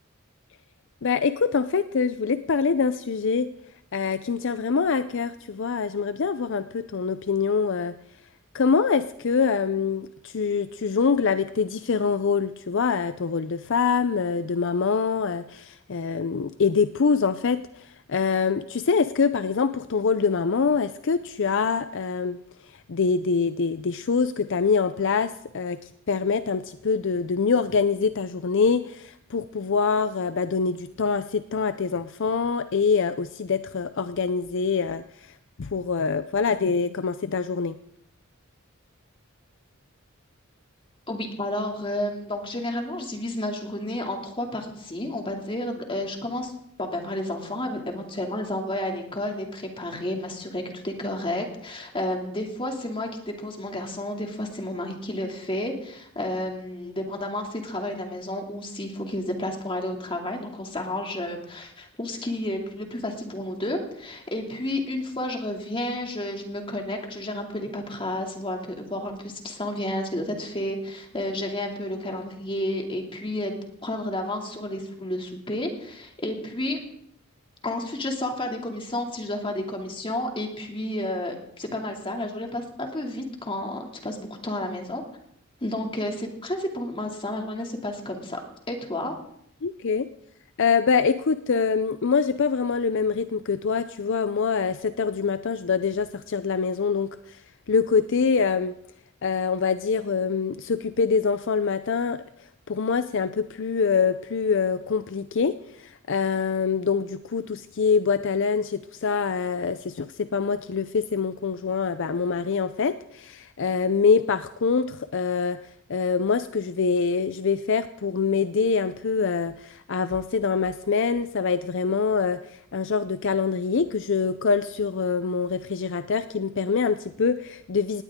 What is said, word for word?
Bah écoute, en fait, euh, je voulais te parler d'un sujet euh, qui me tient vraiment à cœur, tu vois. J'aimerais bien avoir un peu ton opinion. euh. Comment est-ce que euh, tu, tu jongles avec tes différents rôles, tu vois, euh, ton rôle de femme, euh, de maman euh, euh, et d'épouse, en fait. Euh, tu sais, est-ce que, par exemple, pour ton rôle de maman, est-ce que tu as euh, des, des- des- des choses que tu as mis en place euh, qui te permettent un petit peu de, de mieux organiser ta journée pour pouvoir euh, bah, donner du temps, assez de temps à tes enfants et euh, aussi d'être euh, organisé euh, pour euh, voilà, des- commencer ta journée? Oui, alors, euh, donc généralement, je divise ma journée en trois parties. On va dire, euh, je commence bon, ben, par les enfants, avec- éventuellement les envoyer à l'école, les préparer, m'assurer que tout est correct. Euh, des fois, c'est moi qui dépose mon garçon, des fois, c'est mon mari qui le fait, euh, dépendamment s'il travaille à la maison ou s'il faut qu'il se déplace pour aller au travail. Donc, on s'arrange euh, pour ce qui est le plus facile pour nous deux. Et puis, une fois je reviens, je, je me connecte, je gère un peu les paperasses, voir un peu, voir un peu ce qui s'en vient, ce qui doit être fait, euh, gérer un peu le calendrier et puis euh, prendre d'avance sur les, sou- le souper. Et puis, ensuite, je sors faire des commissions si je dois faire des commissions. Et puis, euh, c'est pas mal ça. La journée passe un peu vite quand tu passes beaucoup de temps à la maison. Donc, euh, c'est principalement ça. Ma journée se passe comme ça. Et toi? Ok. Euh, bah écoute, euh, moi j'ai pas vraiment le même rythme que toi, tu vois, moi à sept heures du matin je dois déjà sortir de la maison, donc le côté, euh, euh, on va dire, euh, s'occuper des enfants le matin, pour moi c'est un peu plus, euh, plus euh, compliqué. Euh, donc du coup tout ce qui est boîte à lunch et tout ça, euh, c'est sûr que c'est pas moi qui le fais, c'est mon conjoint, euh, bah, mon mari en fait. Euh, mais par contre, euh, euh, moi, ce que je vais, je vais faire pour m'aider un peu euh, à avancer dans ma semaine, ça va être vraiment euh, un genre de calendrier que je colle sur euh, mon réfrigérateur qui me permet un petit peu de visiter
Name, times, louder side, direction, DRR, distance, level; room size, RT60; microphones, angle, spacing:
voice 1, 1.0-3.5 3.9-7.9 8.5-22.4 22.9-25.8 26.1-37.7 89.6-90.1 90.6-98.7 99.2-102.2 102.7-115.6 115.9-128.0, left 5 dB, 60° left, 12 dB, 0.5 m, -25 dB
voice 2, 41.1-46.5 46.8-76.8 77.6-85.0 85.6-88.4 88.7-89.1, left 1 dB, 25° left, 2 dB, 2.6 m, -31 dB
19.0 x 17.5 x 3.7 m, 0.72 s
head